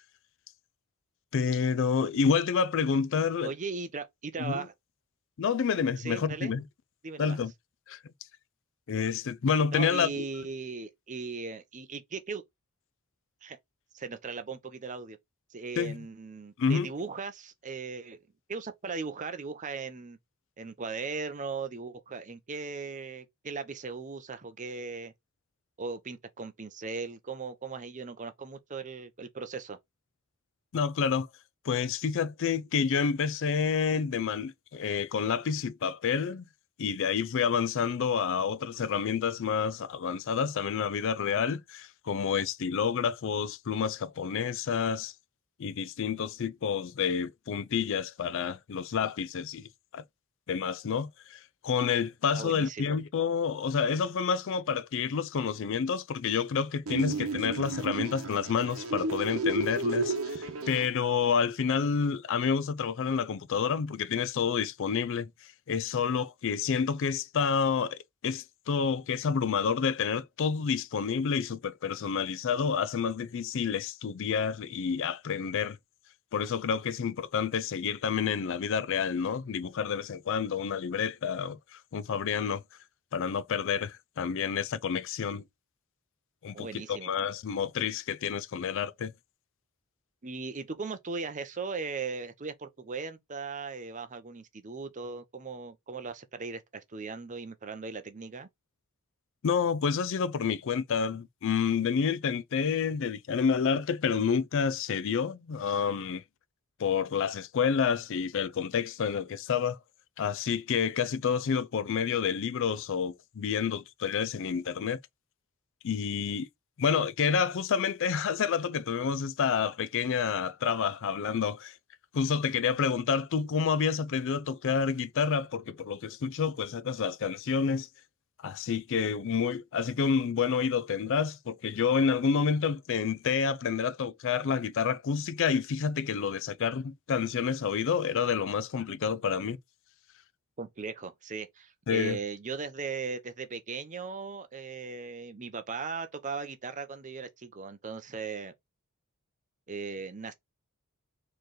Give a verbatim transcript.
Pero igual te iba a preguntar... Oye, y, tra y trabaja... No, dime, dime, sí, mejor dale, dime. Dime dale tú. Este, bueno, no, tenía la... Y, y, y, y ¿qué, qué? Se nos trasladó un poquito el audio. Sí. En, uh-huh. ¿Dibujas? Eh, ¿Qué usas para dibujar? ¿Dibujas en, en cuaderno? ¿Dibuja, en qué, qué lápices usas? ¿O qué o pintas con pincel? ¿Cómo, cómo es ahí? Yo no conozco mucho el, el proceso. No, claro. Pues fíjate que yo empecé de man eh, con lápiz y papel y de ahí fui avanzando a otras herramientas más avanzadas también en la vida real, como estilógrafos, plumas japonesas y distintos tipos de puntillas para los lápices y demás, ¿no? Con el paso del tiempo, o sea, eso fue más como para adquirir los conocimientos, porque yo creo que tienes que tener las herramientas en las manos para poder entenderles, pero al final a mí me gusta trabajar en la computadora porque tienes todo disponible. Es solo que siento que esta, esto que es abrumador de tener todo disponible y súper personalizado hace más difícil estudiar y aprender. Por eso creo que es importante seguir también en la vida real, ¿no? Dibujar de vez en cuando una libreta o un Fabriano para no perder también esa conexión un poquito Buenísimo. Más motriz que tienes con el arte. ¿Y, y tú cómo estudias eso? Eh, ¿Estudias por tu cuenta? Eh, ¿Vas a algún instituto? ¿Cómo, cómo lo haces para ir estudiando y mejorando ahí la técnica? No, pues ha sido por mi cuenta. Mm, de niño intenté dedicarme al arte, pero nunca se dio um, por las escuelas y el contexto en el que estaba. Así que casi todo ha sido por medio de libros o viendo tutoriales en internet. Y bueno, que era justamente hace rato que tuvimos esta pequeña traba hablando. Justo te quería preguntar, ¿tú cómo habías aprendido a tocar guitarra? Porque por lo que escucho, pues sacas las canciones. Así que muy, así que un buen oído tendrás, porque yo en algún momento intenté aprender a tocar la guitarra acústica y fíjate que lo de sacar canciones a oído era de lo más complicado para mí. Complejo, sí. sí. Eh, yo desde, desde pequeño, eh, mi papá tocaba guitarra cuando yo era chico, entonces eh,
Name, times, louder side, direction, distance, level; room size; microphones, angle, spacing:
voice 1, 1.3-3.5 4.4-4.6 5.4-6.6 7.2-7.5 7.9-8.0 8.9-10.2 15.8-16.0 16.6-16.9 30.7-31.3 31.6-36.4 36.8-45.1 45.6-49.7 49.9-50.0 50.5-65.3 65.7-75.8 76.3-82.6 83.1-85.4 86.4-89.1 99.4-106.2 106.8-109.8 110.2-115.0 115.8-116.5 116.8-121.7 122.1-127.9 128.4-139.6 141.9-142.2, left 6 dB, 60° left, 0.4 m, -29 dB
voice 2, 3.4-4.7 6.0-6.5 7.0-7.4 9.7-12.4 13.4-13.6 13.9-15.2 15.5-18.2 18.5-20.2 20.6-25.1 25.8-29.8 52.3-53.0 86.5-87.1 90.2-98.5 140.6-148.5 149.7-150.3, right 4 dB, 35° right, 0.7 m, -38 dB
sound 1, 56.9-60.9, right 2 dB, 70° right, 1.1 m, -32 dB
4.4 x 3.2 x 3.7 m
head